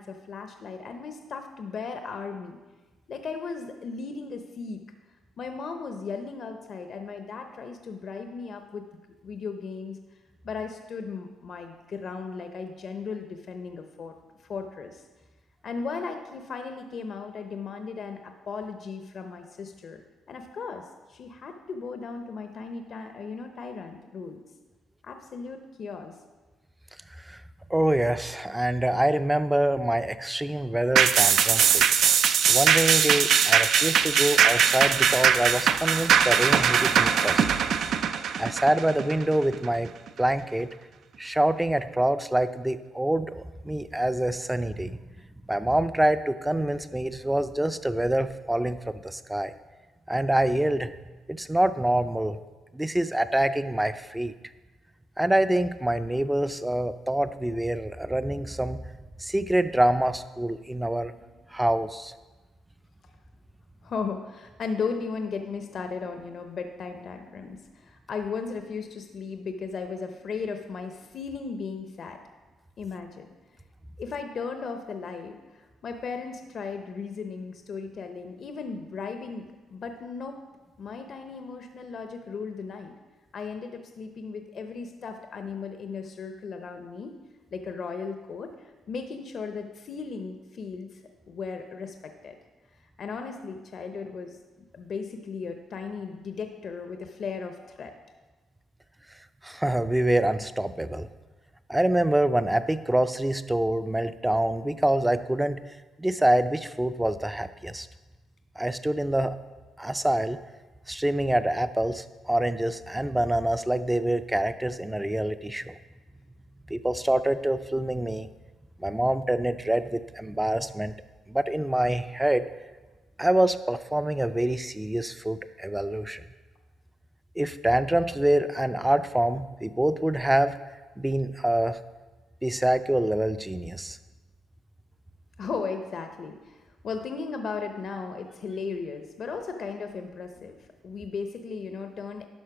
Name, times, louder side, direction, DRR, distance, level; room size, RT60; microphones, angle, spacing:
voice 1, 0.0-2.6 3.1-4.8 5.4-8.9 9.2-10.0 10.4-14.2 14.5-15.0 15.6-20.0 20.3-24.4 25.0-26.1 61.3-61.4 63.8-72.2 72.8-73.3 74.0-80.4 80.8-82.9 83.3-87.2 87.5-91.0 91.3-92.4 92.7-94.4 94.7-97.9 135.4-142.3, left 5 dB, 55° left, 6 dB, 0.7 m, -36 dB
voice 2, 27.7-32.1 32.5-37.6 38.4-39.9 40.2-40.7 41.2-45.0 45.5-49.5 50.1-50.9 51.3-52.4 52.7-54.3 55.2-58.8 59.2-61.1 61.5-62.1 99.4-101.1 101.7-105.6 106.0-107.9 108.6-109.3 109.8-110.4 110.9-115.8 116.7-118.3 118.8-120.9 121.3-122.4 123.2-126.2 127.4-130.6 131.0-131.8 132.4-134.0, right 1 dB, 10° right, 12 dB, 0.5 m, -26 dB
sound 1, 31.0-39.7 40.1-40.2, right 7 dB, 70° right, 0.4 m, -21 dB
11.5 x 4.2 x 5.9 m, 1.2 s
cardioid pair, 90°, 0 cm